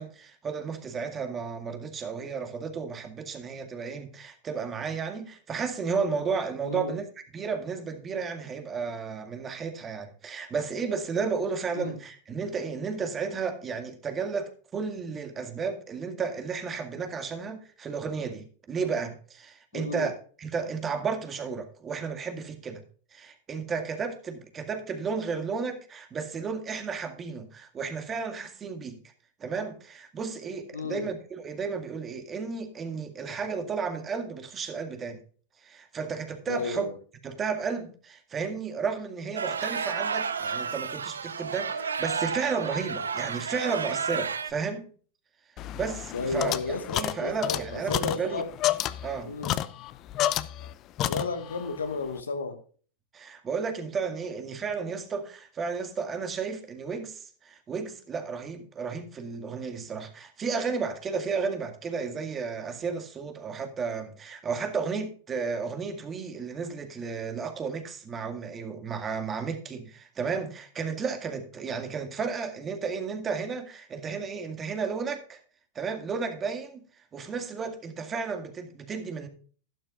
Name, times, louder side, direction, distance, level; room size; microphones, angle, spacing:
voice 1, 0.0-20.1 20.4-22.8 23.1-29.0 29.4-35.2 35.6-36.9 37.2-44.9 45.7-46.5 46.9-48.4 49.0-49.3 53.1-75.4 75.8-79.3, right 5 dB, 25° right, 2.0 m, -33 dB
voice 2, 6.6-6.9 11.7-11.9 19.7-20.1 30.7-31.1 36.5-36.9 46.1-48.5 49.3-49.6 51.1-52.6, left 3 dB, 85° left, 1.4 m, -33 dB
sound 1, 39.4-44.5, right 6 dB, 85° right, 0.7 m, -31 dB
sound 2, 45.6-50.7 51.0-51.7, left 13 dB, 40° left, 0.7 m, -30 dB
12.0 x 12.0 x 2.4 m
hypercardioid pair, 100°, 0 cm